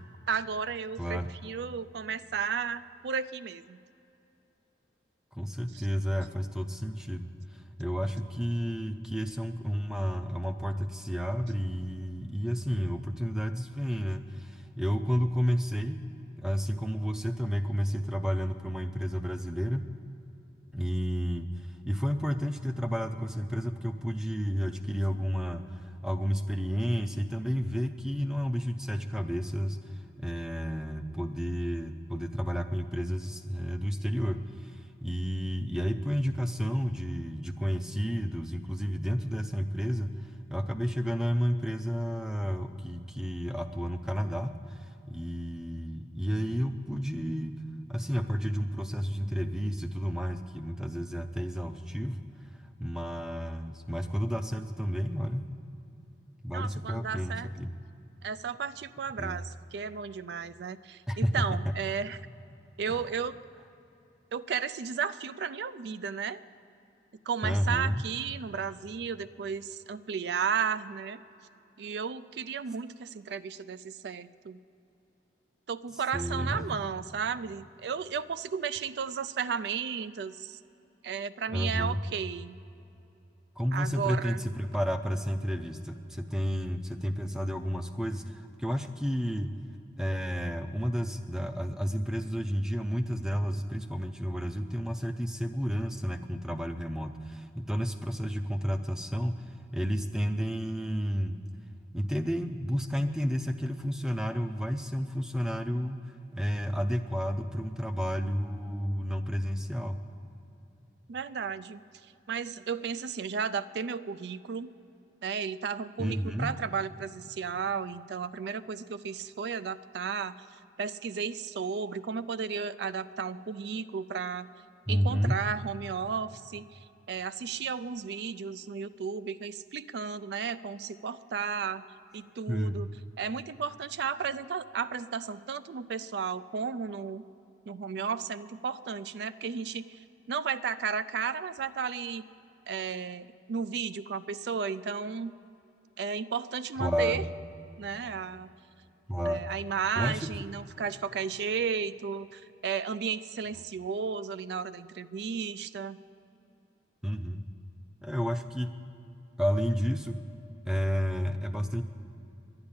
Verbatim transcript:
Agora eu Claro, prefiro começar por aqui mesmo. com certeza, é, faz todo sentido. Eu acho que, que esse é um- uma, é uma porta que se abre e, e, assim, oportunidades vêm, né? Eu, quando comecei, assim como você também, comecei trabalhando para uma empresa brasileira. E, e foi importante ter trabalhado com essa empresa porque eu pude adquirir alguma, alguma experiência e também ver que não é um bicho de sete cabeças é, poder, poder trabalhar com empresas é, do exterior. E, e aí, por indicação de, de conhecidos, inclusive dentro dessa empresa, eu acabei chegando a uma empresa que, que atua no Canadá. E, e aí eu pude, assim, a partir de um processo de entrevista e tudo mais, que muitas vezes é até exaustivo, mas, mas quando dá certo também, olha, vale Nossa, super quando a dá pena isso aqui. certo, é só partir para o abraço, porque é bom demais, né? Então, é, eu, eu, eu quero esse desafio para minha vida, né? Começar Aham, aqui no Brasil, depois ampliar, né? E eu queria muito que essa entrevista desse certo. Tô com o coração sei. na mão, sabe? Eu, eu consigo mexer em todas as ferramentas, é, para mim é Aham. ok. Como você Agora, pretende se preparar para essa entrevista? Você tem, você tem pensado em algumas coisas? Porque eu acho que é, uma das da- a- as empresas hoje em dia, muitas delas, principalmente no Brasil, têm uma certa insegurança, né, com o trabalho remoto. Então, nesse processo de contratação, eles tendem, entendem, buscar entender se aquele funcionário vai ser um funcionário é, adequado para um trabalho não presencial. verdade. Mas eu penso assim, eu já adaptei meu currículo, né? Ele estava um currículo para Uhum, trabalho presencial, então a primeira coisa que eu fiz foi adaptar, pesquisei sobre como eu poderia adaptar um currículo para uhum, encontrar home office, é, assisti alguns vídeos no YouTube que é explicando, né, como se portar e tudo. sim. É muito importante a apresenta- a apresentação, tanto no pessoal como no, no home office, é muito importante, né? Porque a gente não vai estar cara a cara, mas vai estar ali é, no vídeo com a pessoa, então é importante Claro. manter, né, a, é, a Claro. Eu acho que imagem, não ficar de qualquer jeito, é, ambiente silencioso ali na hora da entrevista. uhum. É, eu acho que além disso é, é bastante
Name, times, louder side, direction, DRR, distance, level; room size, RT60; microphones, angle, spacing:
voice 1, 0.3-3.8 56.5-57.5 58.2-62.2 62.8-63.3 64.3-66.4 67.3-71.2 71.8-74.6 75.7-80.6 81.0-82.6 83.7-84.4 111.1-111.8 112.3-114.7 115.2-120.5 120.8-124.5 124.9-126.8 127.1-131.9 132.1-132.9 133.2-137.3 137.7-140.0 140.3-142.3 142.7-145.3 146.0-147.2 147.8-148.5 149.2-156.0, right 6 dB, 70° right, 16 dB, 0.4 m, -34 dB
voice 2, 1.0-1.3 5.3-16.0 16.4-19.8 20.7-40.1 40.5-47.5 47.9-52.2 52.8-55.5 56.4-57.7 59.2-59.4 61.1-61.7 62.9-63.0 67.4-68.0 76.1-76.8 81.5-82.0 83.6-89.5 90.0-99.4 99.7-101.4 101.9-106.0 106.3-110.0 116.0-116.5 124.9-125.4 132.5-132.8 146.8-147.2 149.1-149.5 150.0-150.3 157.0-157.5 158.0-158.8 159.4-160.2 160.6-161.8, equal, 5° right, 8 dB, 0.5 m, -31 dB
11.5 x 9.8 x 8.7 m, 2.9 s
head